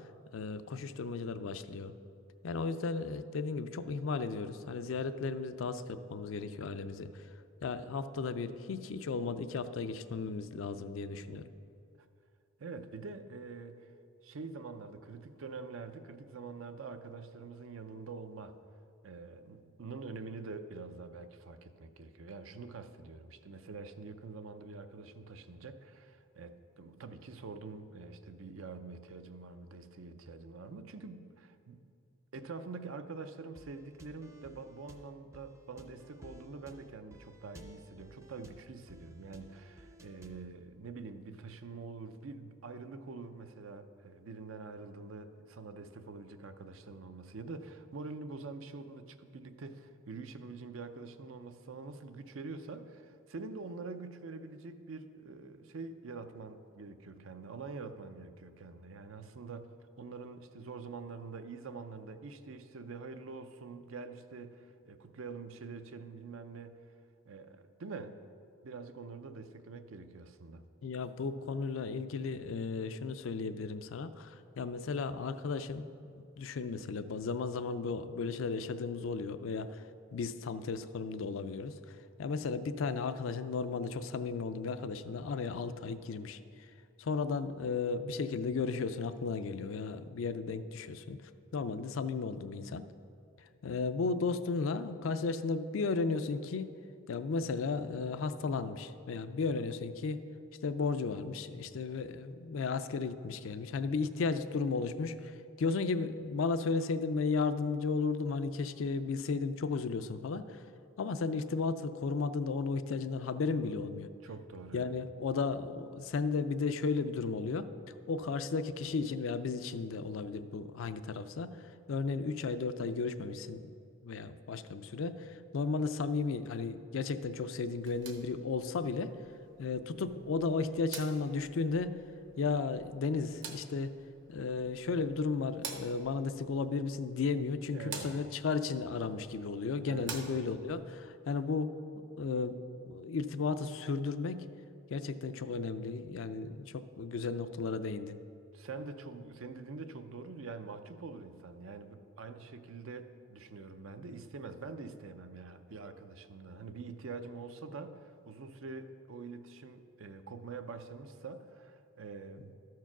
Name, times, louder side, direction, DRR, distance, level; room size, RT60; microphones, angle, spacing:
voice 1, 0.3-1.9 2.4-7.3 7.6-11.5 70.8-75.9 76.4-79.8 80.1-86.7 87.0-92.9 93.6-96.7 97.1-100.2 100.6-110.6 111.0-114.1 114.7-123.7 124.0-129.1 129.6-132.0 132.4-133.9 134.3-141.7 142.2-142.6 142.9-144.5 144.9-148.2, left 4 dB, 75° left, 11 dB, 0.4 m, -34 dB
voice 2, 12.6-13.9 14.2-18.5 19.0-31.8 32.3-59.7 60.0-66.7 67.3-68.3 68.6-70.6 114.2-115.0 137.7-138.2 139.9-140.3 148.5-162.5, right 4 dB, 80° right, 9 dB, 0.6 m, -45 dB
sound 1, 33.6-40.5, right 1 dB, 15° right, 0.5 m, -56 dB
sound 2, 127.7-140.7, right 5 dB, 60° right, 1.0 m, -50 dB
13.0 x 4.6 x 5.9 m, 2.5 s
head